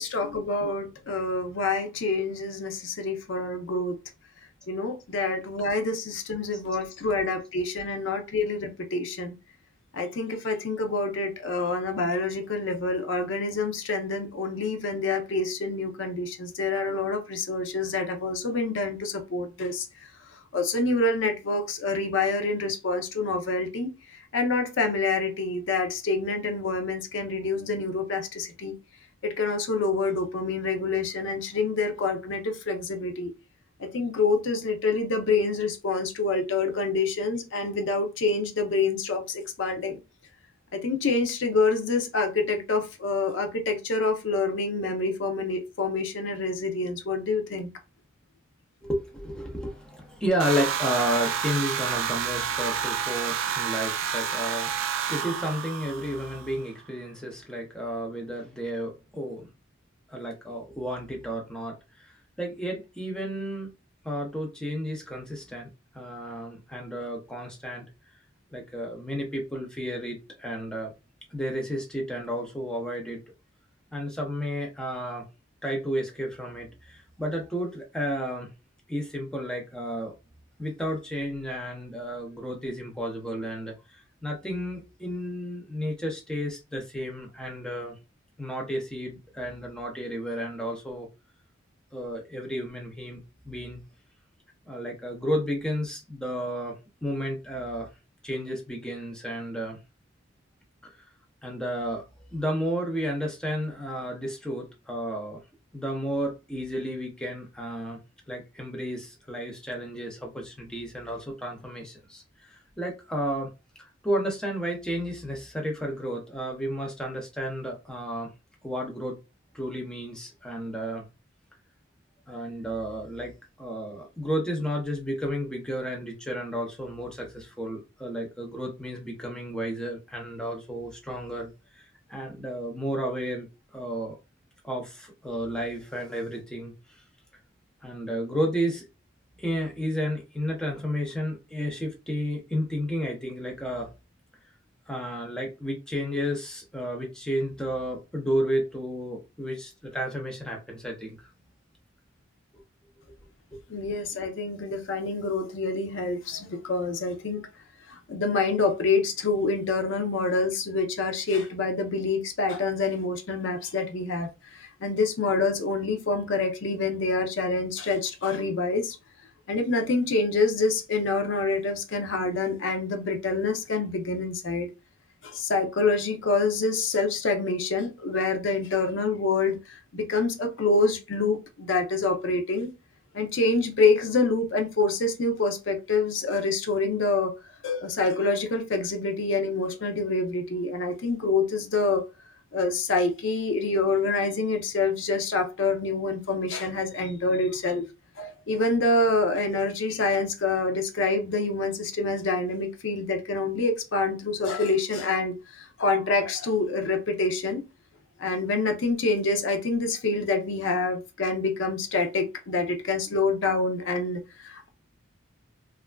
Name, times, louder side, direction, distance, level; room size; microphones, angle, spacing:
voice 1, 0.0-4.0 4.7-9.3 9.9-19.9 20.5-23.9 24.3-28.7 29.2-33.3 33.8-40.0 40.7-47.7 153.7-157.5 157.9-169.0 169.5-174.7 175.2-182.7 183.1-187.3 187.6-192.0 192.5-197.8 198.2-207.6 208.2-214.7, left 3 dB, 70° left, 0.5 m, -27 dB
voice 2, 48.8-54.8 55.1-59.5 60.1-62.1 62.4-63.7 64.0-65.7 65.9-67.8 68.5-70.9 71.3-73.2 73.9-75.2 75.6-78.5 78.9-80.1 80.6-87.9 88.4-91.1 91.9-93.8 94.7-97.9 98.2-99.8 100.8-100.9 101.4-102.0 102.3-105.4 105.7-108.0 108.3-112.2 112.5-113.5 114.0-118.3 118.6-119.2 119.5-121.0 122.3-123.3 123.6-131.8 132.1-134.2 134.6-136.7 137.8-138.9 139.4-143.9 144.9-151.2 153.5-153.9, equal, 5° left, 0.5 m, -32 dB
sound 1, 50.4-56.5, right 8 dB, 80° right, 0.4 m, -29 dB
3.0 x 2.4 x 2.2 m
head